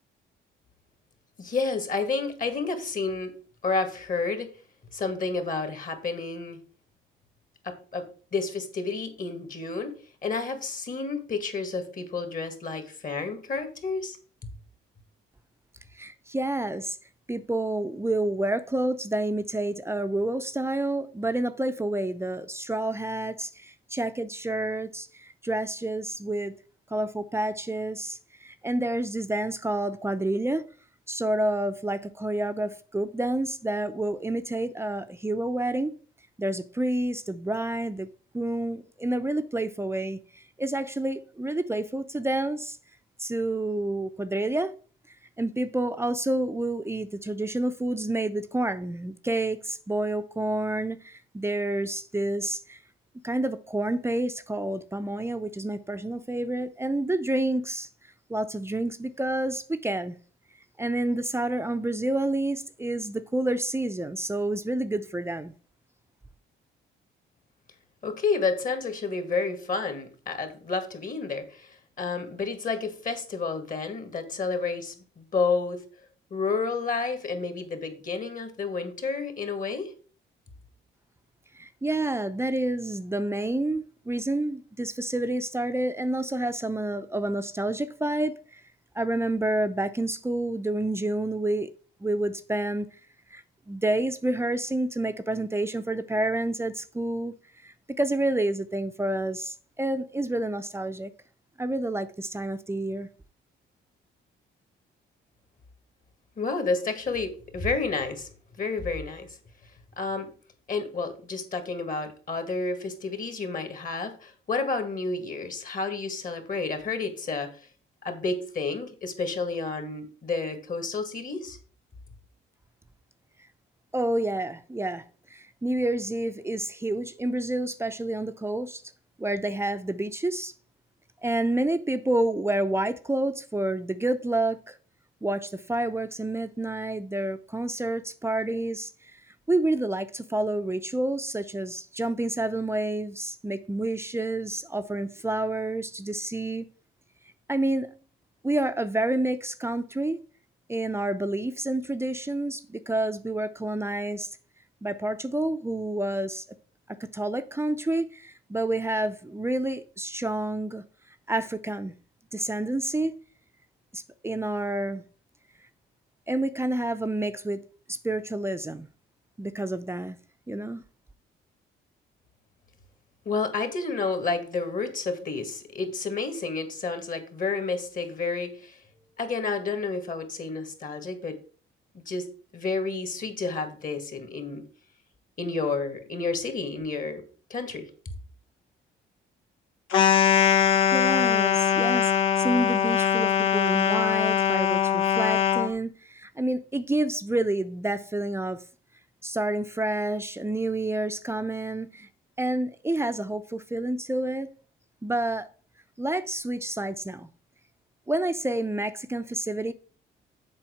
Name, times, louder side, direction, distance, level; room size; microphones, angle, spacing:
voice 1, 1.4-3.3 3.6-4.5 4.9-6.6 7.6-8.1 8.3-10.0 10.2-14.2 68.0-75.8 76.3-79.9 106.4-108.3 108.6-109.3 110.0-110.3 110.7-117.5 118.0-121.6 173.3-178.8 179.2-181.4 181.9-182.2 182.5-184.6 185.4-187.2 187.5-187.9, left 4 dB, 45° left, 2.0 m, -30 dB
voice 2, 16.0-17.0 17.3-26.6 26.9-30.6 31.1-35.9 36.4-42.8 43.2-44.7 45.4-52.8 53.2-57.9 58.3-60.2 60.8-65.5 81.6-88.6 88.9-91.7 92.0-92.9 93.3-97.3 97.6-101.1 101.6-103.1 123.9-125.0 125.3-128.8 129.2-130.5 131.2-134.8 135.2-138.9 139.5-146.7 147.5-147.9 148.4-150.2 150.7-154.3 154.8-156.4 156.9-160.8 161.3-162.0 162.3-163.1 163.9-165.0 166.3-167.6 167.9-168.9 169.4-170.2 170.5-170.8 190.9-192.1 192.4-198.6 199.2-202.1 202.4-204.5 205.0-205.5 206.0-207.3 208.1-209.7, right 1 dB, 15° right, 0.6 m, -29 dB
sound 1, 189.9-195.7, left 8 dB, 90° left, 1.2 m, -22 dB
7.7 x 4.1 x 6.4 m
cardioid pair, 90°, 20 cm